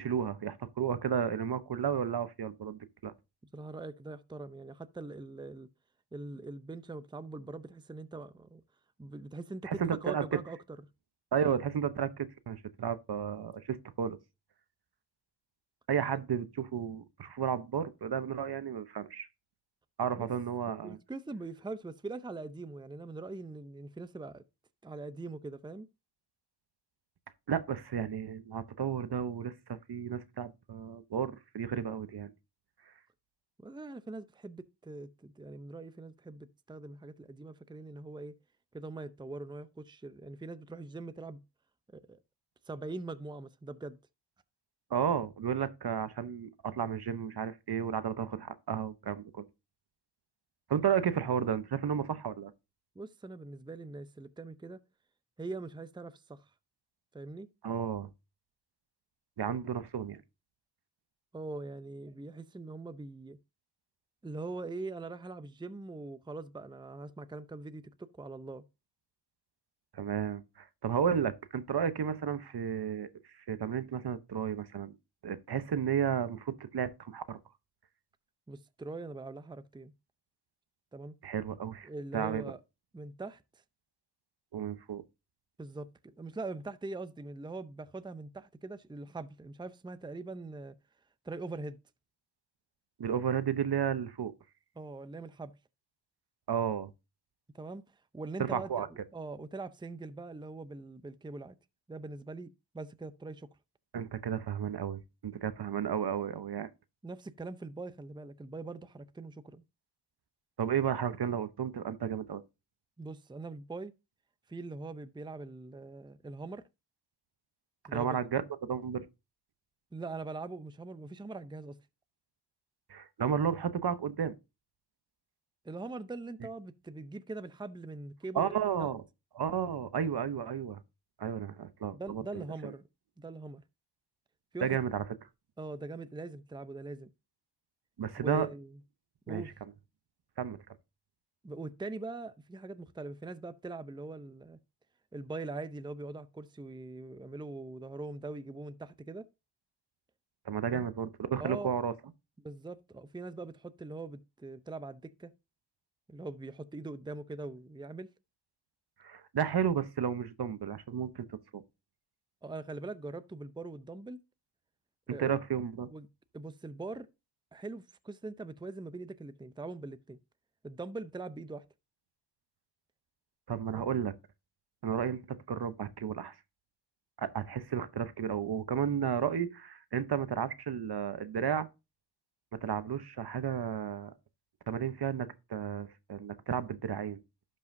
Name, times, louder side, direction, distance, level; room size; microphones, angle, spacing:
voice 1, 0.0-3.1 9.6-10.2 11.3-14.2 15.9-19.3 20.0-21.0 27.5-32.3 44.9-49.4 50.7-52.5 57.6-58.1 59.4-60.2 69.9-73.1 73.3-74.9 75.2-77.4 81.2-82.4 84.5-85.0 93.0-94.3 96.5-96.9 98.4-98.9 103.9-106.7 110.6-112.4 117.9-119.1 122.9-124.3 128.3-129.0 129.3-130.8 131.2-132.7 134.6-135.0 138.0-138.5 139.3-139.4 140.4-140.6 150.5-151.9 159.0-161.6 165.2-165.9 173.5-174.1 174.8-176.3 177.2-181.7 182.6-184.1 184.7-187.2, right 8 dB, 60° right, 0.9 m, -33 dB
voice 2, 3.5-5.7 6.1-8.6 9.0-10.6 20.2-20.3 20.8-24.4 24.8-25.9 33.6-38.3 38.7-41.4 41.9-42.2 42.7-44.0 53.0-54.8 55.4-56.4 57.1-57.5 61.3-63.4 64.2-68.6 78.5-79.9 80.9-81.1 81.8-82.6 82.9-83.6 85.6-90.7 91.2-91.8 94.8-95.5 97.5-97.9 98.1-98.7 99.1-101.6 101.9-103.5 107.0-109.6 113.0-113.9 114.5-116.6 117.9-118.2 119.9-121.8 125.6-128.9 131.9-132.9 133.2-133.6 134.5-134.8 135.6-137.1 138.2-138.8 139.3-139.5 141.4-144.6 145.1-149.3 150.7-150.9 151.4-151.7 152.4-155.3 156.1-158.1 162.4-164.2 165.1-165.4 165.9-166.1 166.3-167.1 167.5-170.2 170.6-171.6 173.7-173.8, right 3 dB, 10° right, 0.6 m, -42 dB
11.5 x 5.5 x 2.7 m
cardioid pair, 60°, 45 cm